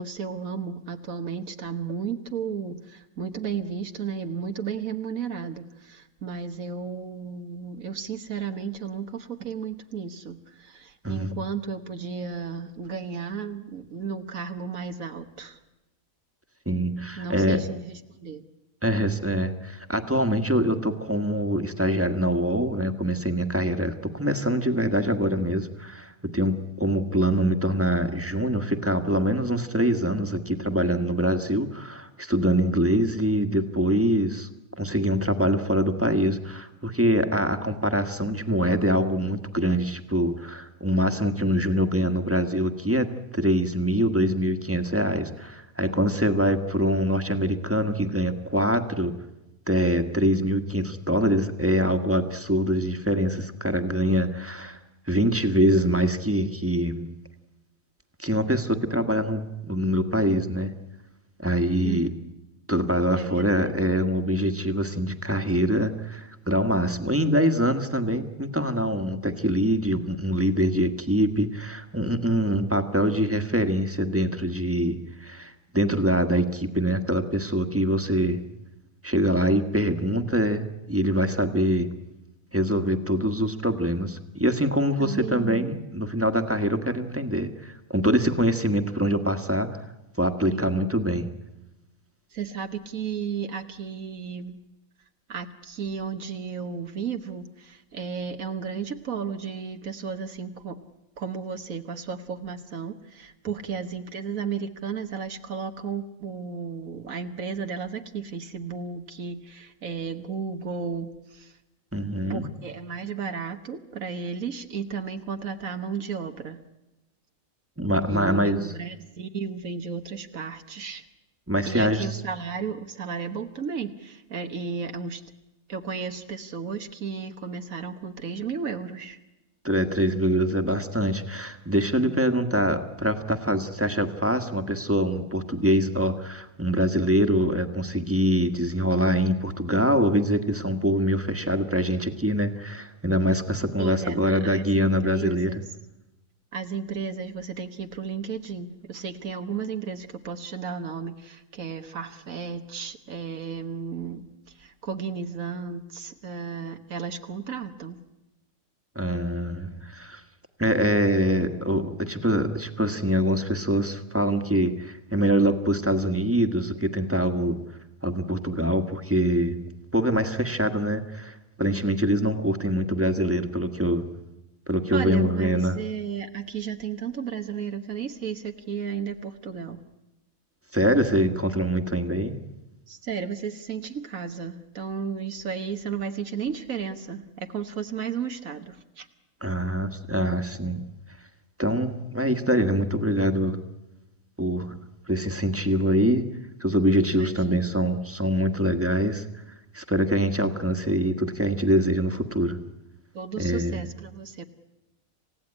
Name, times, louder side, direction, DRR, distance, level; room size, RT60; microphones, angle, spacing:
voice 1, 0.0-15.6 17.2-18.4 61.8-62.1 63.2-63.8 85.0-85.8 90.5-90.8 92.3-94.6 95.3-100.8 101.2-111.6 112.3-116.6 118.1-121.1 121.6-125.2 125.7-129.2 132.0-132.2 143.8-145.6 146.5-158.0 174.9-179.9 182.9-189.1 197.2-197.8 203.1-204.4, right 6 dB, 75° right, 6 dB, 1.7 m, -34 dB
voice 2, 11.0-11.4 16.6-17.6 18.8-34.5 34.8-49.1 49.7-54.8 55.1-57.1 58.2-60.7 61.4-62.2 62.7-78.4 79.0-81.9 82.5-89.9 90.2-91.3 111.9-112.5 117.8-118.7 121.5-122.1 129.6-145.5 158.9-160.2 160.6-167.6 168.0-174.1 174.7-175.8 180.7-182.4 189.4-190.9 191.6-193.6 194.4-194.8 195.1-196.3 196.6-199.3 199.7-202.6 203.4-203.8, equal, 10° right, 8 dB, 1.5 m, -24 dB
28.0 x 16.5 x 9.8 m, 0.99 s
omnidirectional pair, 1.4 m